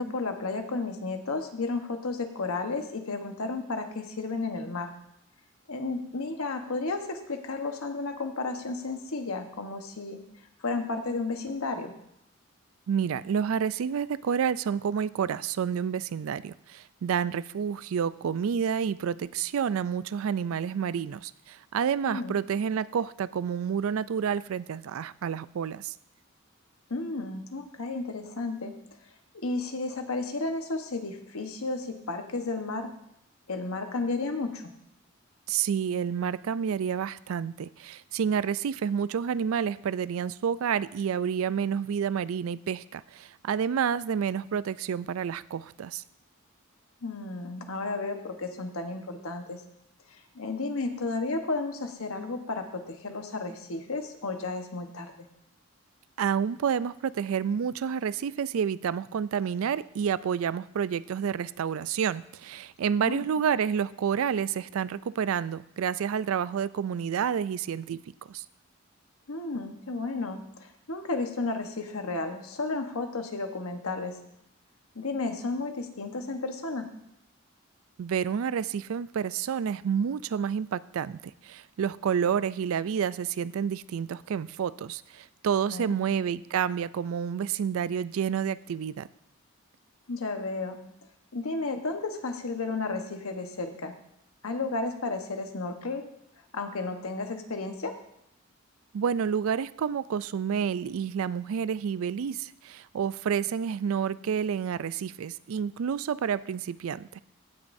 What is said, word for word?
por la playa con mis nietos, vieron fotos de corales y preguntaron para qué sirven en el mar. En- mira, ¿podrías explicarlo usando una comparación sencilla, como si fueran parte de un vecindario? Mira, los arrecifes de coral son como el corazón de un vecindario. Dan refugio, comida y protección a muchos animales marinos. Además, Mm, protegen la costa como un muro natural frente a, a las olas. mm, ok, interesante. ¿Y si desaparecieran esos edificios y parques del mar, el mar cambiaría mucho? Sí, el mar cambiaría bastante. Sin arrecifes, muchos animales perderían su hogar y habría menos vida marina y pesca, además de menos protección para las costas. Mm, ahora veo por qué son tan importantes. Eh, dime, ¿todavía podemos hacer algo para proteger los arrecifes o ya es muy tarde? Aún podemos proteger muchos arrecifes si evitamos contaminar y apoyamos proyectos de restauración. En varios Ujú. lugares los corales se están recuperando gracias al trabajo de comunidades y científicos. Mm, qué bueno. Nunca he visto un arrecife real, solo en fotos y documentales. Dime, ¿son muy distintos en persona? Ver un arrecife en persona es mucho más impactante. Los colores y la vida se sienten distintos que en fotos. Todo se Ya, mueve y cambia como un vecindario lleno de actividad. ya veo. Dime, ¿dónde es fácil ver un arrecife de cerca? ¿Hay lugares para hacer snorkel, aunque no tengas experiencia? Bueno, lugares como Cozumel, Isla Mujeres y Belice ofrecen snorkel en arrecifes, incluso para principiantes.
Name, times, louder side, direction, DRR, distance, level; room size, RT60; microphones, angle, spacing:
voice 1, 0.0-4.9 5.7-10.2 10.6-11.9 22.0-22.3 26.9-28.7 29.3-32.9 33.5-34.7 47.0-49.6 50.1-55.3 63.0-63.2 69.3-74.2 74.9-76.9 85.7-86.0 90.1-90.8 91.3-93.9 94.4-96.0 96.5-97.9, left 3 dB, 85° left, 6 dB, 1.2 m, -33 dB
voice 2, 12.9-25.9 35.5-46.0 56.2-68.0 68.3-68.4 78.0-89.1 98.9-107.2, right 7 dB, 75° right, 17 dB, 0.3 m, -29 dB
15.5 x 9.5 x 2.6 m, 0.79 s
head